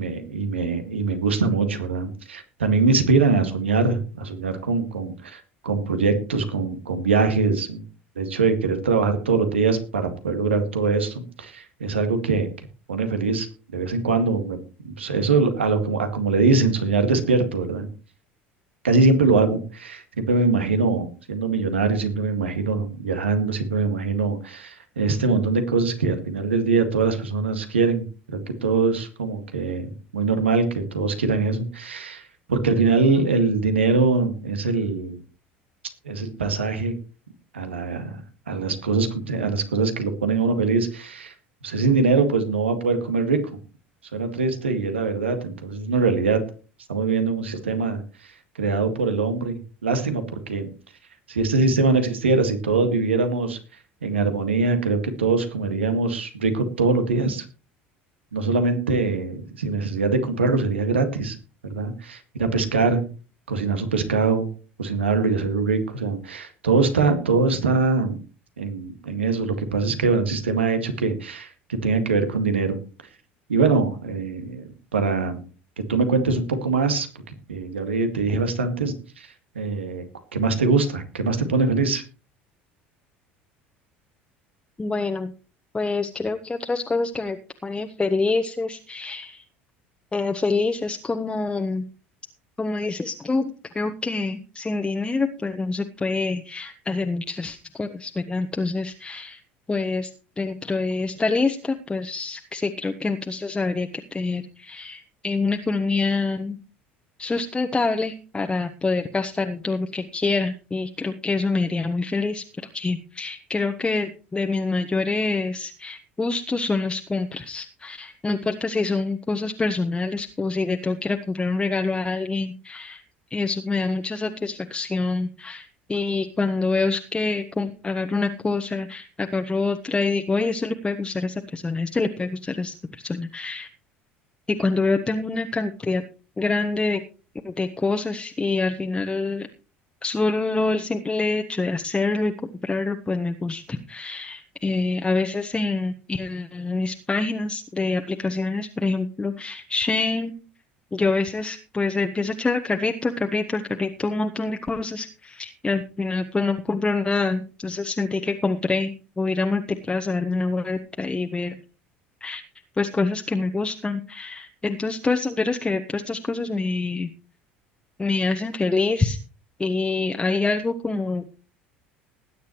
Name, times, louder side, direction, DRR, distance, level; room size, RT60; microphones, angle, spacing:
voice 1, 0.0-7.8 8.2-12.5 12.9-13.5 13.7-14.6 14.8-17.9 18.8-32.2 32.5-35.2 36.1-36.9 37.5-38.2 38.5-41.3 41.6-43.4 44.1-46.4 46.9-48.3 48.6-50.7 51.3-53.6 54.0-57.4 58.3-61.4 61.6-63.1 63.5-64.5 64.8-68.2 68.6-71.5 71.8-72.8 73.5-75.4 75.9-77.1 77.5-79.3 79.6-80.0 80.3-82.0, right 4 dB, 80° right, 8 dB, 2.0 m, -23 dB
voice 2, 84.8-85.3 85.7-87.4 87.6-89.4 90.1-91.8 92.6-99.4 99.7-100.1 100.4-106.6 107.2-112.4 112.7-123.0 123.3-133.7 134.5-136.0 136.4-137.0 137.4-139.5 140.0-142.3 142.6-150.3 150.9-161.5 162.2-162.4 162.8-167.1 168.0-169.2 169.6-171.3, left 3 dB, 15° left, 6 dB, 1.2 m, -26 dB
20.0 x 10.0 x 3.1 m, 0.36 s
figure-of-eight pair, 70°, 6 cm